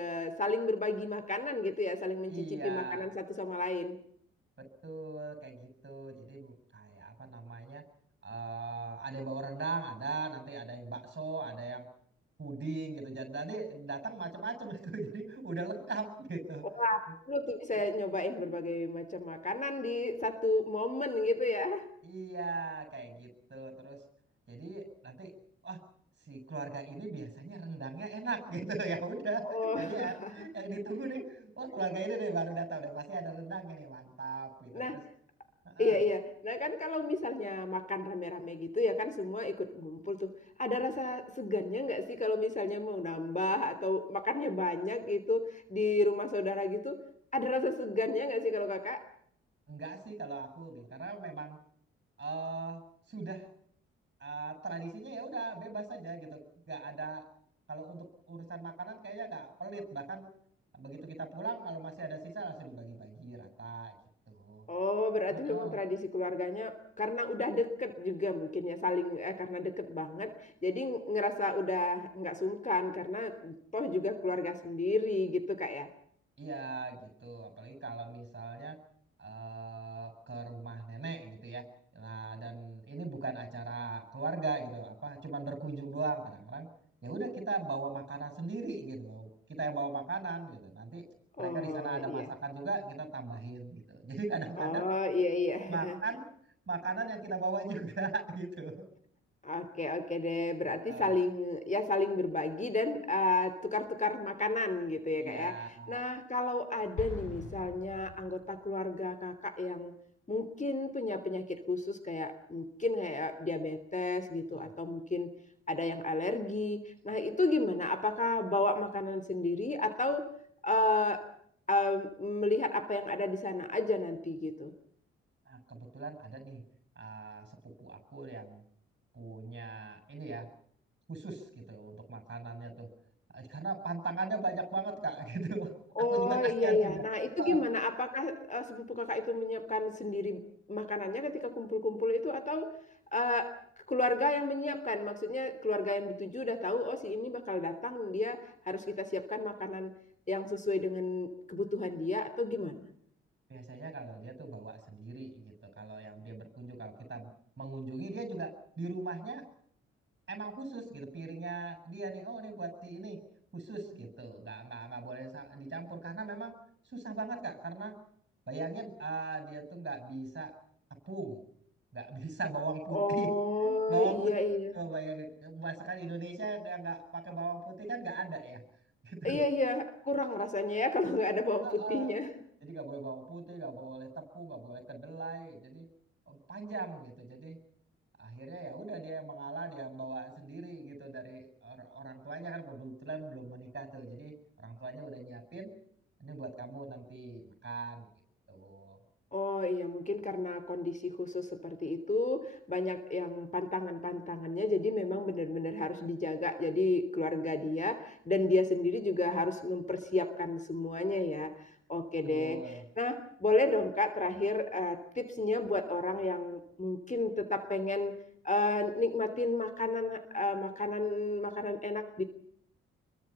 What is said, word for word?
eee, saling berbagi makanan gitu ya, saling mencicipi Iya. makanan satu sama lain. Betul, kayak gitu. Jadi kayak apa namanya, eee, ada yang bawa rendang, ada, nanti ada yang bakso, ada yang puding gitu, dan nanti datang macam-macam itu, jadi udah lengkap gitu. Wah, seru tuh bisa nyobain berbagai macam makanan di satu momen gitu ya. Iya, kayak gitu. Terus jadi nanti, wah si keluarga ini biasanya rendangnya enak gitu, ya udah. Jadi ya Oh. yang ditunggu nih, oh keluarga ini nih baru datang, udah pasti ada rendangnya nih, mantap gitu. Nah Terus heeh. iya iya. Nah kan kalau misalnya makan rame-rame gitu ya kan semua ikut ngumpul tuh, ada rasa segannya nggak sih kalau misalnya mau nambah atau makannya banyak gitu di rumah saudara gitu, ada rasa segannya nggak sih kalau Kakak? Enggak sih kalau aku nih, karena memang, eee, sudah, eee, tradisinya ya udah bebas aja gitu, nggak ada kalau untuk urusan makanan kayaknya nggak pelit, bahkan begitu kita pulang kalau masih ada sisa langsung dibagi-bagi rata gitu. Oh, berarti memang Heeh. tradisi keluarganya karena udah deket juga mungkin ya, saling eh, karena deket banget, jadi ngerasa udah nggak sungkan karena toh juga keluarga sendiri gitu, Kak, ya? Iya gitu, apalagi kalau misalnya, eee, ke rumah nenek gitu ya. Nah dan ini bukan acara keluarga gitu, apa, cuman berkunjung doang, kadang-kadang ya udah kita bawa makanan sendiri gitu, kita yang bawa makanan gitu, nanti mereka di sana Oh, ada iya. masakan juga kita tambahin gitu. Jadi kadang-kadang Oh, iya iya. makan makanan yang kita bawa juga gitu. Oke oke deh, berarti Heeh. saling ya saling berbagi dan, eee, tukar-tukar makanan gitu ya, Kak, Iya. ya. Nah, kalau ada nih misalnya anggota keluarga Kakak yang mungkin punya penyakit khusus kayak mungkin kayak diabetes gitu atau mungkin ada yang alergi. Nah, itu gimana? Apakah bawa makanan sendiri atau, eee eee, melihat apa yang ada di sana aja nanti gitu? Nah, kebetulan ada nih, eee, sepupu aku yang punya ini ya, khusus gitu untuk makanannya tuh, eee, karena pantangannya banyak banget, Kak, gitu. Aku juga Oh, iya kasihan iya. sih. Nah, itu Heeh. gimana? Apakah, eee, sepupu Kakak itu menyiapkan sendiri makanannya ketika kumpul-kumpul itu atau, eee, keluarga yang menyiapkan? Maksudnya keluarga yang dituju udah tahu, "Oh, si ini bakal datang, dia harus kita siapkan makanan yang sesuai dengan kebutuhan dia," atau gimana? Biasanya kalau dia tuh bawa sendiri gitu, kalau yang dia berkunjung, kalau kita mengunjungi dia juga di rumahnya emang khusus gitu, piringnya dia nih, "Oh, ini buat si ini," khusus gitu, nggak nggak nggak boleh sa dicampur karena memang susah banget, Kak, karena bayangin, eee, dia tuh nggak bisa tepung, nggak bisa bawang putih. Oh, Bawang iya putih iya. coba bayangin, masakan Indonesia dia nggak pakai bawang putih kan nggak ada ya, gitu. Iya iya, kurang rasanya ya kalau nggak ada bawang Heeh. putihnya. Jadi nggak boleh bawang putih, nggak boleh tepung, nggak boleh kedelai, jadi, eee, panjang gitu. Jadi akhirnya ya udah dia yang mengalah, dia yang bawa sendiri gitu dari or orang tuanya kan kebetulan belum menikah tuh, jadi orang tuanya udah nyiapin, "Ini buat kamu nanti makan," gitu. Oh iya, mungkin karena kondisi khusus seperti itu, banyak yang pantangan-pantangannya, jadi memang benar-benar harus dijaga. Jadi keluarga dia dan dia sendiri juga harus mempersiapkan semuanya ya. Oke deh. Betul. Nah, boleh dong Kak terakhir, eee, tipsnya buat orang yang mungkin tetap pengen, eee, nikmatin makanan, eee, makanan makanan enak di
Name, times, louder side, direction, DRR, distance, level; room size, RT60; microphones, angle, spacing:
voice 1, 0.0-4.0 16.8-17.0 17.3-21.9 29.5-30.3 34.7-35.0 35.8-40.3 40.6-47.0 47.3-49.0 64.7-75.9 91.4-92.3 94.6-96.0 99.4-105.5 105.9-109.9 110.3-115.3 115.7-120.2 120.6-121.2 121.7-124.7 136.0-140.4 140.7-142.7 143.1-149.9 150.3-152.9 172.9-174.7 179.2-182.3 199.3-212.6 213.0-218.1 218.4-222.2, left 2 dB, 20° left, 12 dB, 3.3 m, -32 dB
voice 2, 2.3-3.1 4.6-7.8 8.2-11.9 12.4-16.6 22.0-24.0 24.5-25.3 25.6-25.8 26.3-29.4 29.8-35.0 35.7-36.0 49.7-51.6 52.2-53.5 54.2-56.4 56.7-57.2 57.7-60.3 60.7-64.0 64.3-64.7 65.3-65.8 76.4-78.8 79.2-81.6 81.9-86.7 87.0-91.1 91.4-94.9 95.7-96.3 96.7-98.7 100.7-101.1 105.2-106.0 114.5-114.7 125.5-126.6 127.0-128.6 129.1-130.5 131.1-132.9 133.3-135.7 136.0-137.0 137.4-137.6 153.5-159.4 160.3-163.2 163.5-166.5 166.9-168.0 168.5-170.5 171.1-171.4 171.9-173.3 173.6-174.3 174.7-178.6 179.0-179.4 180.4-180.5 181.6-182.1 182.6-185.8 186.3-187.6 188.2-195.7 196.2-198.1 198.5-199.0 212.2-212.8, right 3 dB, 30° right, 10 dB, 7.3 m, -39 dB
Explosion, 107.0-108.8, left 4 dB, 65° left, 7.5 m, -42 dB
27.0 x 23.5 x 5.7 m, 0.65 s
hypercardioid pair, 40°, 33 cm